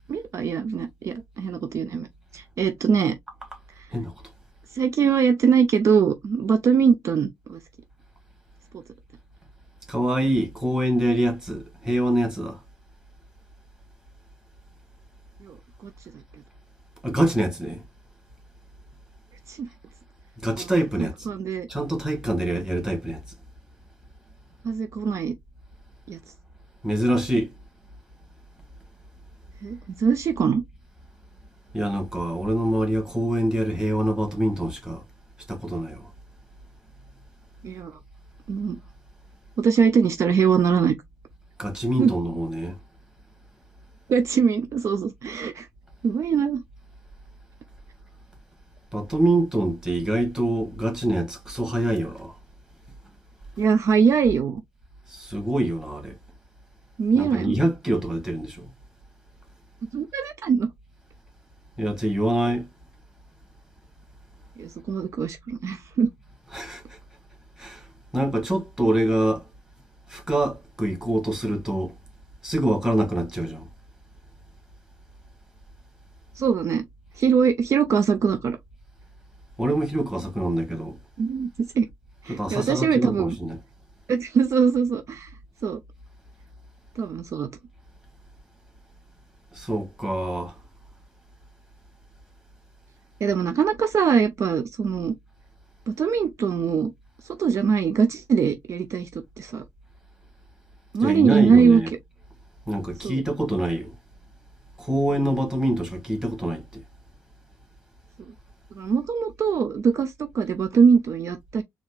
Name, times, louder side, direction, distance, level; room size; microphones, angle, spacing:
voice 1, 0.1-2.1 2.3-3.2 3.8-3.9 4.7-7.6 8.7-8.8 15.4-15.6 15.8-15.9 19.5-19.7 20.5-20.7 21.0-21.7 24.6-25.3 26.1-26.2 29.6-30.6 37.6-38.0 38.5-38.8 39.6-40.9 42.0-42.1 44.1-45.7 46.0-46.6 53.6-54.6 57.0-57.6 59.9-60.7 64.6-66.1 76.4-76.8 77.2-78.6 81.2-81.9 82.2-83.4 84.1-85.3 85.6-85.8 87.0-87.5 93.2-95.2 95.9-96.9 97.2-99.6 100.9-101.8 103.0-103.2 105.2-105.4 108.2-108.3 108.7-111.6, right 6 dB, 60° right, 0.5 m, -22 dB
voice 2, 9.9-12.6 17.0-17.8 20.4-21.3 21.7-23.2 26.8-27.5 31.7-35.0 35.5-36.1 41.6-42.7 48.9-52.4 55.1-56.1 57.1-58.7 61.8-62.7 66.5-67.0 67.6-67.9 68.1-69.5 70.1-72.0 72.4-73.7 79.6-80.9 82.3-83.5 89.5-90.6 101.0-101.9 102.7-103.9 104.8-106.8, right 1 dB, 10° right, 1.7 m, -25 dB
4.1 x 2.9 x 2.3 m
cardioid pair, 100°, 6 cm